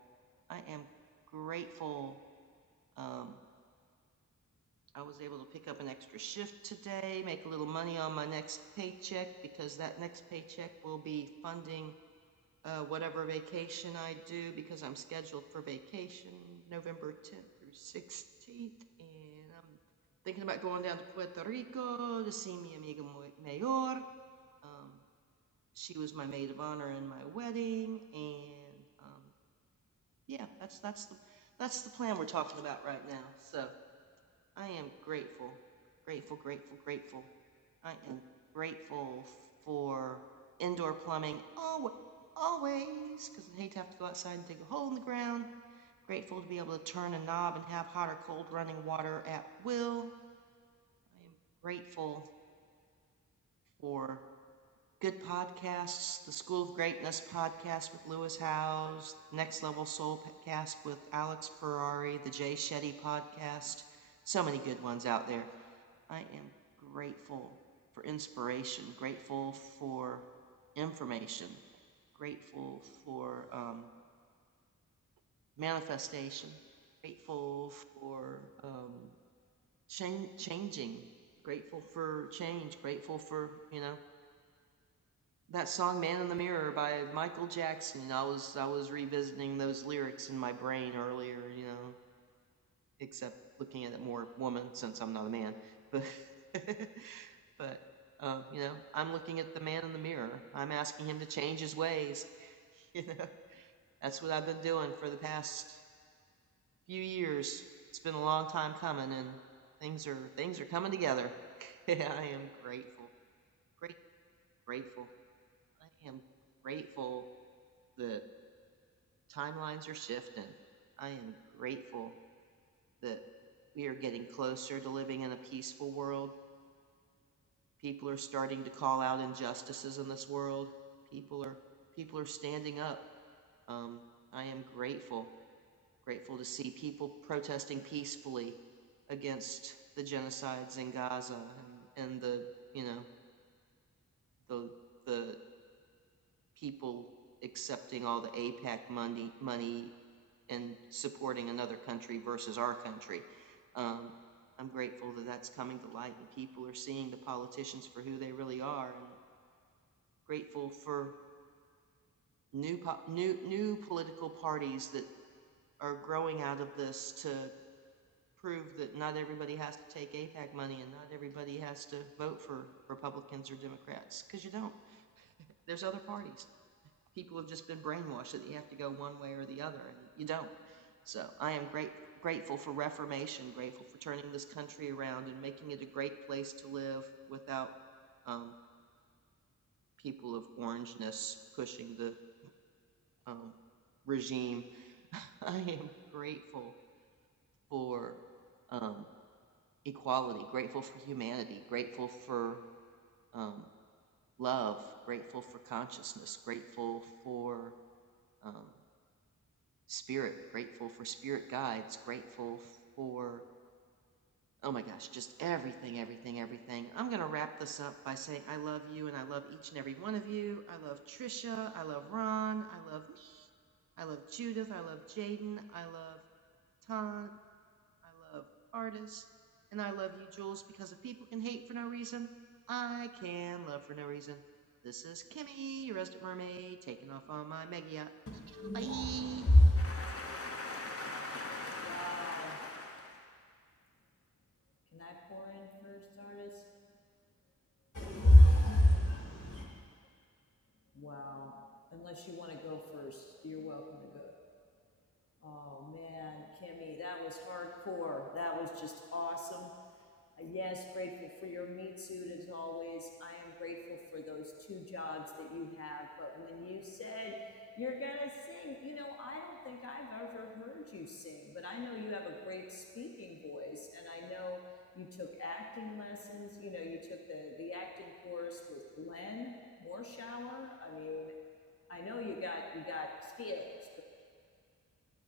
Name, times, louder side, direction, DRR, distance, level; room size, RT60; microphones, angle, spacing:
voice 1, 0.5-0.9 1.3-2.2 3.0-3.4 4.9-12.0 12.6-18.7 19.0-19.8 20.2-24.1 24.6-25.0 25.8-29.3 30.3-33.7 34.6-35.6 36.1-37.3 37.8-38.2 38.5-39.4 39.7-40.2 40.6-42.0 42.4-45.5 45.7-50.1 51.1-51.4 51.6-52.3 53.8-54.2 55.0-65.7 66.1-66.5 66.8-67.5 67.9-70.2 70.8-71.6 72.2-73.9 75.6-76.6 77.0-79.1 79.9-81.1 81.4-84.0 85.5-92.0 93.0-93.3 93.6-97.8 98.2-103.7 104.0-105.8 106.9-107.6 108.0-109.4 109.8-111.3 111.6-113.1 113.8-113.9 114.7-115.1 115.8-116.2 116.6-117.3 118.0-118.3 119.3-120.5 121.0-122.1 123.0-123.2 123.7-126.4 127.8-130.7 131.1-131.6 132.0-133.0 133.7-134.0 134.3-135.3 136.1-138.6 139.1-142.5 142.7-143.1 144.5-144.7 145.1-145.4 146.6-147.1 147.4-149.9 150.5-154.1 154.6-159.2 160.3-161.1 162.5-165.1 165.8-167.5 168.4-175.3 175.7-176.5 177.2-187.7 188.2-188.6 190.0-192.2 192.4-192.5 193.3-193.6 194.1-196.7 197.7-198.2 198.7-199.1 199.8-202.6 203.3-203.7 204.4-207.7 208.4-208.7 209.9-213.4 214.6-223.5 224.0-226.2 226.9-227.3 228.0-229.2 229.7-232.3 232.7-234.4 234.8-238.1 238.7-239.5, right 9 dB, 80° right, 11 dB, 0.5 m, -40 dB
voice 2, 238.3-239.8 247.9-249.7, left 1 dB, 65° left, -3 dB, 2.8 m, -25 dB
voice 3, 239.7-243.3 244.9-246.6 250.9-251.6 251.9-254.4 255.4-259.7 260.4-274.6 274.9-279.5 279.8-281.3 281.9-284.0, left 2 dB, 45° left, 2 dB, 0.8 m, -43 dB
20.5 x 7.7 x 2.6 m, 2.2 s
wide cardioid pair, 70°, 32 cm